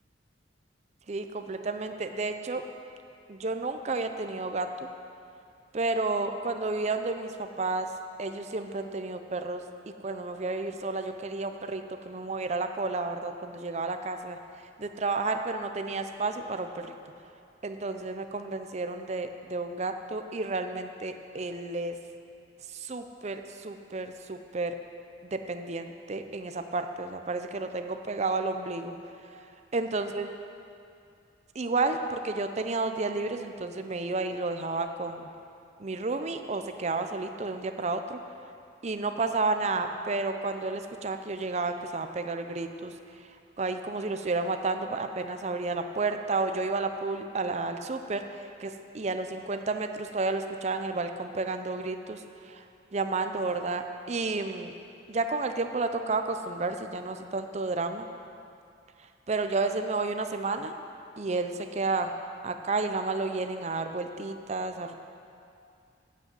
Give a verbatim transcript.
Sí, completamente. De hecho, yo nunca había tenido gato, pero cuando vivía donde mis papás, ellos siempre han tenido perros y cuando me fui a vivir sola yo quería un perrito que me moviera la cola, ¿verdad? Cuando llegaba a la casa de trabajar, pero no tenía espacio para un perrito. Entonces me convencieron de, de un gato y realmente él es súper, súper, súper dependiente en esa parte. O sea, parece que lo tengo pegado al ombligo. Entonces igual, porque yo tenía dos días libres, entonces me iba y lo dejaba con mi roomie o se quedaba solito de un día para otro y no pasaba nada, pero cuando él escuchaba que yo llegaba empezaba a pegarle gritos, ahí como si lo estuvieran matando, apenas abría la puerta o yo iba a la pool- a la- al súper que es- y a los cincuenta metros todavía lo escuchaba en el balcón pegando gritos, llamando, ¿verdad? Y mm, ya con el tiempo le ha tocado acostumbrarse, ya no hace tanto drama. Pero yo a veces me voy una semana y él se queda acá y nada más lo vienen a dar vueltitas, a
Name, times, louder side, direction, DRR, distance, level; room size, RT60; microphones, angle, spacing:
voice 1, 1.1-2.6 3.3-4.7 5.7-7.9 8.2-14.4 14.8-16.9 17.6-22.0 22.7-24.8 25.2-28.9 29.7-30.3 31.6-35.3 35.8-38.2 38.8-42.9 43.6-52.6 52.9-54.7 55.1-58.1 59.3-60.7 61.2-62.1 62.4-65.0, right 3 dB, 35° right, 7 dB, 0.5 m, -31 dB
8.4 x 8.1 x 7.5 m, 2.5 s
head